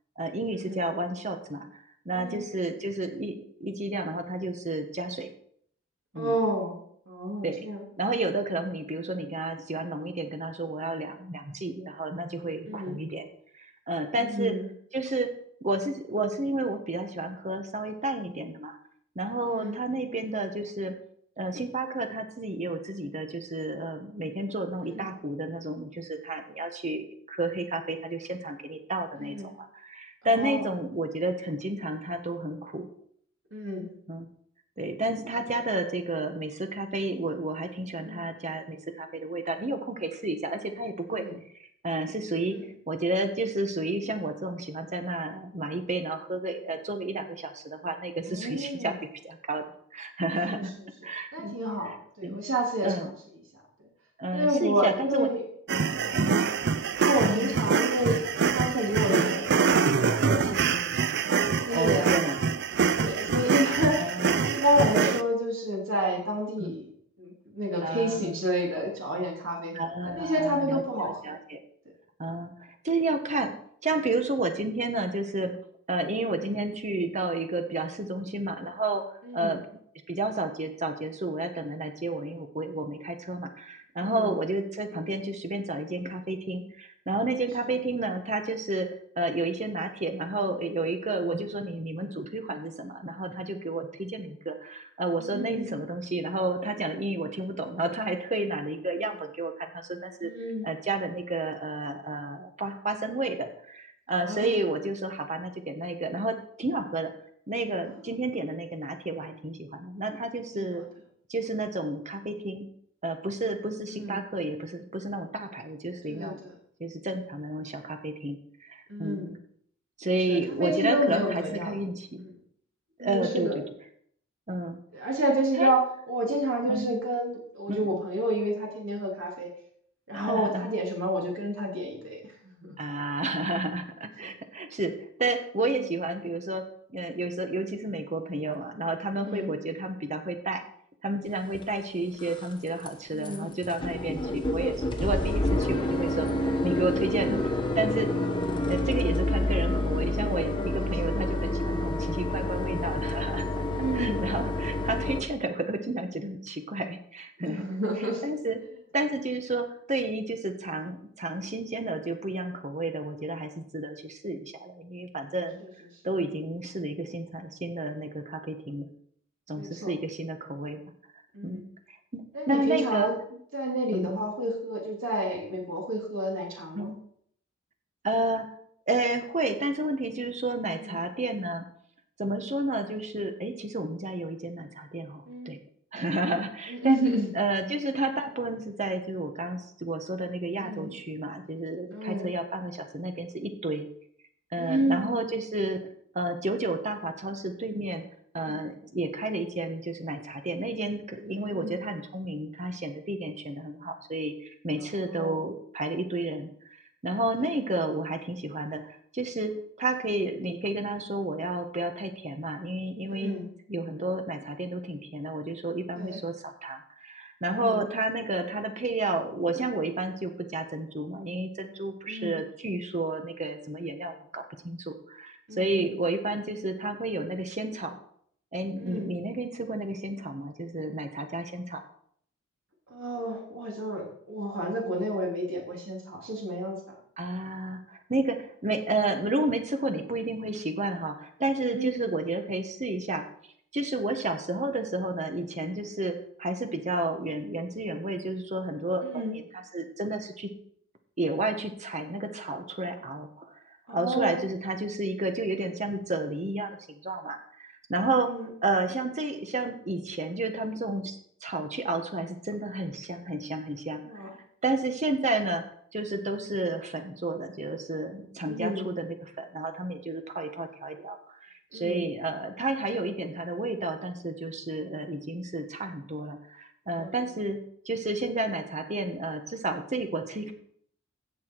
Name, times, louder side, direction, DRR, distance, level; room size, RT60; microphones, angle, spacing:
voice 1, 0.2-5.3 6.1-6.3 7.4-7.7 8.0-13.3 13.5-14.5 14.9-15.3 15.6-18.8 19.1-21.0 21.4-32.9 34.1-34.3 34.8-41.2 41.8-42.6 42.9-48.9 49.2-49.6 49.9-50.7 51.0-51.6 51.8-51.9 52.2-52.4 52.8-53.1 54.2-55.3 55.7-55.9 56.2-56.5 57.2-57.5 59.0-59.4 61.7-62.5 64.0-64.5 65.0-65.1 66.6-66.7 67.8-68.3 69.7-71.6 72.2-73.5 73.8-75.6 75.9-79.0 79.3-79.6 80.1-88.9 89.2-100.3 100.6-107.1 107.5-110.8 111.3-112.7 113.0-116.4 116.8-119.2 120.0-122.2 123.0-123.6 124.5-124.8 125.6-125.7 126.6-126.9 127.7-128.0 130.1-130.7 132.8-136.6 136.9-140.6 141.0-148.1 148.6-153.4 153.9-157.7 158.2-158.6 158.9-165.6 166.0-168.9 169.5-170.8 171.4-171.6 171.9-173.1 173.9-174.2 176.7-177.0 178.0-178.5 178.9-181.7 182.2-185.6 185.9-187.0 187.3-193.8 194.5-195.8 196.1-198.0 198.3-209.5 209.8-213.3 213.7-228.0 228.5-231.8 237.2-243.2 243.7-250.5 251.2-258.3 258.6-264.0 264.6-265.6 265.9-277.6 277.8-280.5, right 2 dB, 35° right, 7 dB, 1.3 m, -31 dB
voice 2, 2.1-2.5 6.1-7.8 12.7-13.0 14.2-14.7 19.4-19.7 24.8-25.1 29.2-29.5 30.3-30.7 33.5-33.9 38.0-38.3 41.1-41.3 42.5-42.6 48.3-48.9 50.5-50.7 51.3-52.9 54.3-55.4 55.9-56.2 57.0-58.2 58.5-59.4 59.9-61.1 61.6-62.1 63.0-64.1 64.5-66.9 67.2-69.7 70.0-71.3 76.4-76.7 79.2-79.6 84.0-84.3 91.6-91.7 95.2-95.8 100.2-100.7 104.1-104.6 110.5-110.7 113.9-114.2 116.0-116.5 118.9-119.4 120.3-121.7 122.2-122.3 123.0-123.6 124.9-129.5 130.1-132.7 139.2-139.5 143.1-143.5 147.1-147.4 150.7-150.9 153.6-154.2 157.4-158.2 169.5-169.9 171.3-171.6 172.3-173.2 173.5-176.9 180.7-181.0 185.3-185.5 186.7-187.3 190.6-190.9 191.9-192.3 194.6-195.2 198.4-198.6 201.3-201.8 205.1-205.4 213.1-213.5 216.0-216.2 217.5-217.8 222.1-222.4 225.5-225.9 228.8-229.1 232.9-236.8 241.6-241.9 249.0-249.4 253.9-254.4 258.3-258.5 264.0-264.3 268.5-268.9 271.7-272.0 277.0-277.1, right 1 dB, 70° right, 0 dB, 3.3 m, -30 dB
sound 1, 55.7-65.2, right 5 dB, 55° right, 0.5 m, -25 dB
sound 2, 141.5-141.6 142.1-142.5 142.8-142.9 143.3-143.4 143.6-155.2, left 1 dB, 25° left, 1.2 m, -28 dB
16.5 x 6.0 x 4.7 m, 0.64 s
head